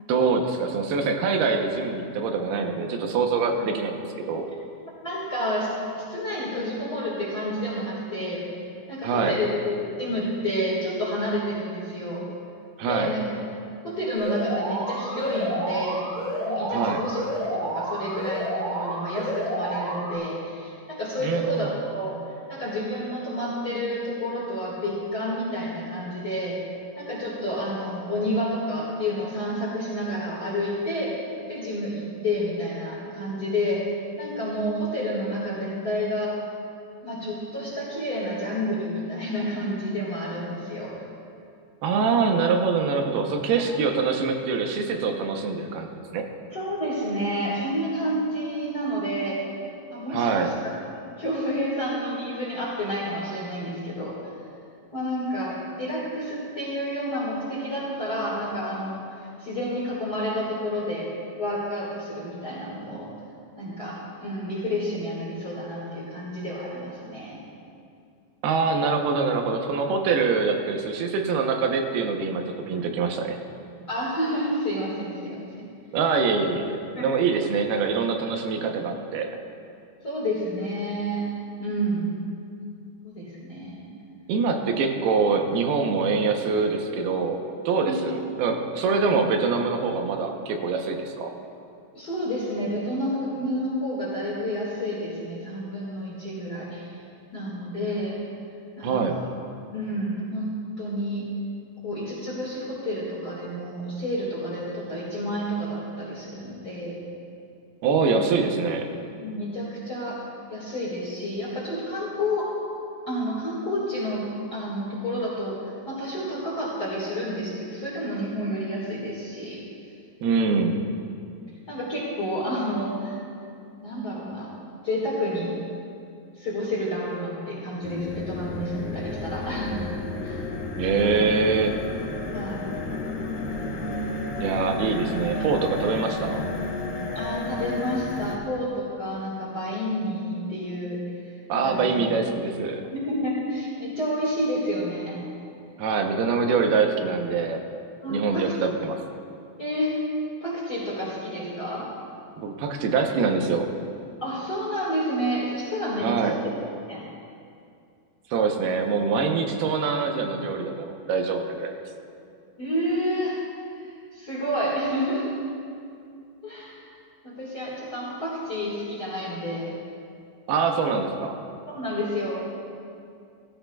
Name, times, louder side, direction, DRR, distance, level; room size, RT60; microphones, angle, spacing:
voice 1, 0.1-3.9 4.3-4.5 9.0-9.4 12.8-13.1 16.7-17.0 21.2-21.7 41.8-46.2 50.1-50.5 68.4-73.4 75.9-79.3 84.3-87.4 87.7-91.3 98.8-99.2 107.8-108.9 120.2-120.8 130.8-131.8 134.4-136.5 141.5-142.8 145.8-147.6 148.1-149.0 152.4-153.7 156.0-156.4 158.3-161.7 170.5-171.3, right 5 dB, 85° right, 4 dB, 2.9 m, -24 dB
voice 2, 5.0-5.7 6.0-8.4 8.9-12.3 12.9-13.2 13.8-16.0 16.4-26.6 27.0-31.1 31.5-33.8 34.1-36.3 37.0-40.9 46.5-49.4 49.9-50.8 51.2-54.2 54.9-61.1 61.4-63.1 63.6-67.4 73.9-75.4 76.9-77.0 80.0-81.2 81.6-82.1 83.0-83.9 84.5-84.8 87.8-88.1 91.9-96.9 97.3-98.2 98.8-99.3 99.7-100.5 100.8-101.2 101.8-107.0 108.0-108.2 109.2-110.2 110.5-112.5 113.1-114.2 114.5-119.6 121.7-123.1 123.8-124.6 124.8-125.5 126.4-129.9 130.2-130.4 130.9-131.2 132.3-132.6 137.1-141.0 141.6-142.1 142.9-145.2 148.0-148.4 149.6-149.9 150.4-151.8 154.2-156.3 156.9-157.0 162.6-163.4 163.7-163.8 164.1-165.3 166.4-166.8 167.2-169.7 171.7-172.4, equal, 40° left, -7 dB, 1.6 m, -29 dB
Alarm, 14.2-20.2, equal, 65° right, 4.4 m, -30 dB
sound 1, 127.8-138.4, left 2 dB, 70° left, 2.7 m, -32 dB
16.0 x 14.0 x 2.3 m, 2.4 s
omnidirectional pair, 4.4 m